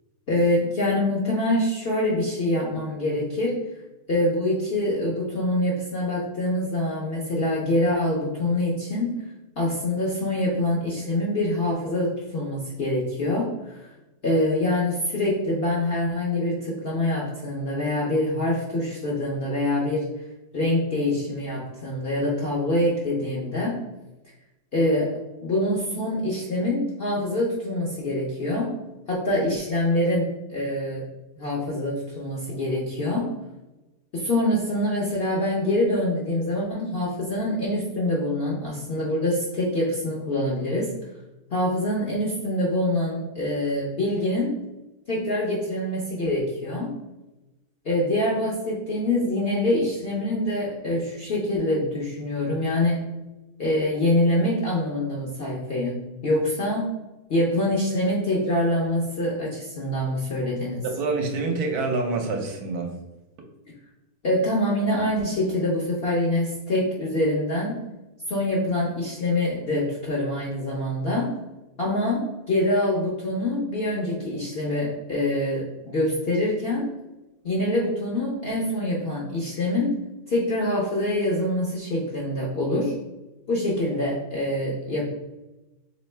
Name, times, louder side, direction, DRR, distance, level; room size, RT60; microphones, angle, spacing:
voice 1, 0.3-3.6 4.1-9.2 9.6-13.9 14.2-20.0 20.5-23.8 24.7-25.1 25.4-28.7 29.1-31.1 31.4-33.3 34.1-40.9 41.5-44.5 45.1-46.9 47.8-53.0 53.6-56.0 56.2-56.9 57.3-60.8 64.2-67.8 68.3-71.3 71.8-76.9 77.4-79.9 80.3-82.9 83.5-85.0, left 1 dB, 55° left, -4 dB, 0.7 m, -25 dB
voice 2, 60.8-62.9, right 3 dB, 70° right, 2 dB, 1.2 m, -26 dB
3.5 x 3.0 x 3.2 m, 1.0 s
omnidirectional pair, 1.7 m